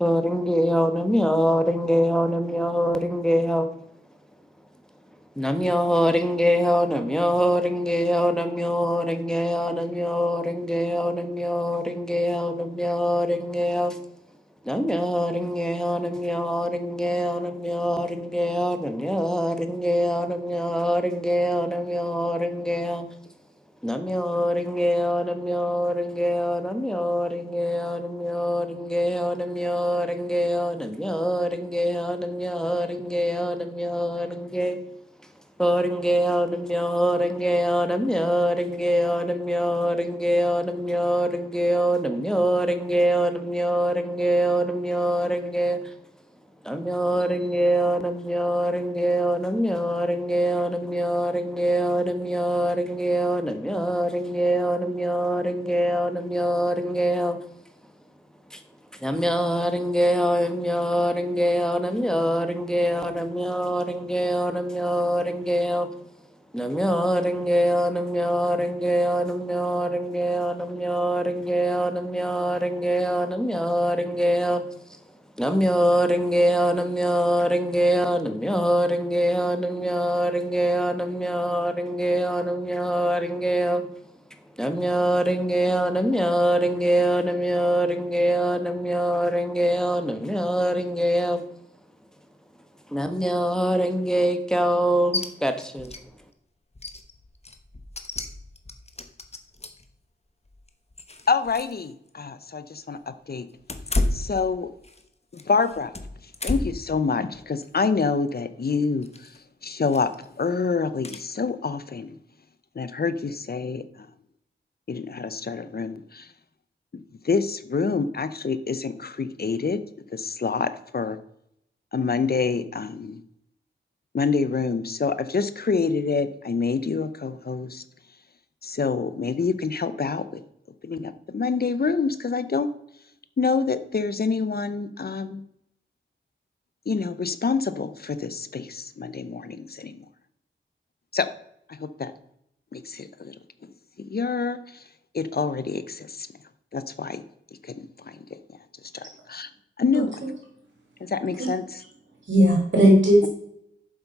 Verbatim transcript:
Ringe-yo, Nam-myoho Renge-yo, Nam-myoho Renge-yo. Nam-myoho Renge-yo, Nam-myoho Renge-yo, Nam-myoho Renge-yo, Nam-myoho Renge-yo, Nam-myoho Renge-yo, Nam-myoho Renge-yo. Nam-myoho Renge-yo, Nam-myoho Renge-yo, Nam-myoho Renge-yo, Nam-myoho Renge-yo, Nam-myoho Renge-yo, Nam-myoho Renge-yo. Nam-myoho Renge-yo, Nam-myoho Renge-yo, Nam-myoho Renge-yo, Nam-myoho Renge-yo, Nam-myoho Renge-yo, Nam-myoho Renge-yo, Nam-myoho Renge-yo, Nam-myoho Renge-yo. Nam-myoho Renge-yo, Nam-myoho Renge-yo, Nam-myoho Renge-yo, Nam-myoho Renge-yo, Nam-myoho Renge-yo, Nam-myoho Renge-yo, Nam-myoho Renge-yo. Nam-myoho Renge-yo, Nam-myoho Renge-yo, Nam-myoho Renge-yo, Nam-myoho Renge-yo, Nam-myoho Renge-yo, Nam-myoho Renge-yo, Nam-myoho Renge-yo, Nam-myoho Renge-yo. Nam-myoho Renge-yo, Nam-myoho Renge-yo, Nam-myoho Renge-yo, Nam-myoho Renge-yo, Nam-myoho Renge-yo. Nam-myoho Renge-yo, Nam-myoho Renge-yo, Nam-myoho Renge-yo, Nam-myoho Renge-yo, Nam-myoho Renge-yo, Nam-myoho Renge-yo. Nam-myoho Renge-yo, Nam-myoho Renge-yo, Nam-myoho Renge-yo, Nam-myoho Renge-yo, Nam-myoho Renge-yo, Nam-myoho Renge-yo. Nam-myoho Renge-yo, Nam-myoho Renge-yo, Nam-myoho Renge-yo, Nam-myoho Renge-yo, Nam-myoho Renge-yo. Nam-myoho Renge-kyo. Gratitude. Alrighty, uh, so I just want to update. So, Barbara, thank you so much, because I know that you show up early so often, and I've heard you say uh, you didn't know how to start a room. This room actually isn't created, the slot for a Monday um, Monday room. So I've just created it. I made you a co-host. So maybe you can help out with opening up the Monday rooms, because I don't know that there's anyone, um, you know, responsible for this space Monday mornings anymore. So I hope that makes it a little easier. It already exists now. That's why you couldn't find it. Yeah, to start a new Okay. one. Does that make sense? Yeah, but I did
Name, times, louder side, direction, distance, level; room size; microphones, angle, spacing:
voice 1, 0.0-3.7 5.4-14.0 14.6-23.1 23.8-34.8 35.6-45.9 46.6-57.4 58.5-58.6 59.0-65.9 66.5-74.6 75.4-83.9 84.6-91.4 92.9-95.9, equal, 5° left, 1.2 m, -24 dB
sound 1, 95.1-95.3 95.6-96.0 96.3-96.4 96.8-99.9 100.5-101.8 102.1-102.2 103.6-105.0 105.3-106.9 107.3-107.7 109.0-109.4 109.9-110.3 111.0-111.2, left 2 dB, 35° left, 1.1 m, -32 dB
voice 2, 101.3-103.5 104.1-104.7 105.3-105.9 106.4-109.1 109.6-110.1 110.4-112.1 112.8-113.8 114.9-116.2 117.2-119.8 120.1-121.2 121.9-123.2 124.1-127.8 128.6-130.2 130.8-132.7 133.4-135.4 136.9-140.0 141.1-141.3 141.8-142.1 142.7-143.3 144.0-144.6 145.1-146.3 146.7-147.2 147.7-147.9 148.9-149.5 149.8-150.1 151.1-151.8, left 5 dB, 55° left, 0.7 m, -26 dB
voice 3, 149.9-150.3 151.4-151.5 152.3-153.3, equal, 75° right, 3.9 m, -18 dB
7.5 x 7.3 x 5.4 m
wide cardioid pair, 60°, 20 cm